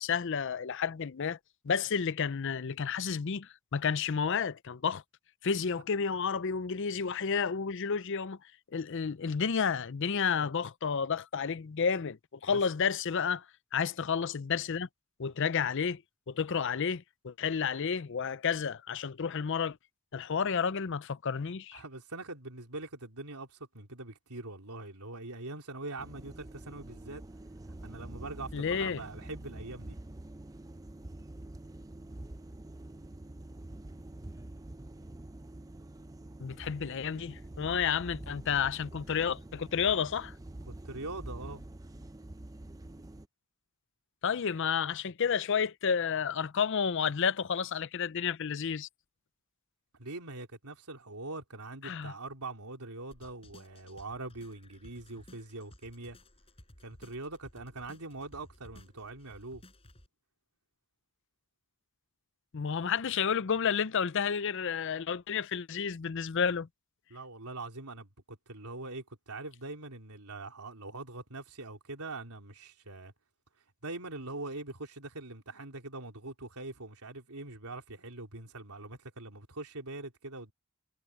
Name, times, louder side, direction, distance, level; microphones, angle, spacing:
voice 1, 0.0-1.4 1.6-5.0 5.4-8.4 8.7-12.2 12.4-13.4 13.7-14.9 15.2-16.0 16.3-19.8 20.1-21.8 28.5-29.0 36.4-40.3 44.2-48.9 51.8-52.1 62.5-66.7, left 6 dB, 55° left, 0.5 m, -31 dB
voice 2, 21.7-27.2 27.8-30.0 40.8-41.6 49.9-56.2 56.8-59.6 67.1-73.1 73.8-80.5, right 2 dB, 85° right, 3.6 m, -43 dB
sound 1, 26.0-43.3, right 1 dB, 15° right, 0.5 m, -46 dB
sound 2, 53.1-60.1, left 1 dB, 25° left, 6.1 m, -57 dB
head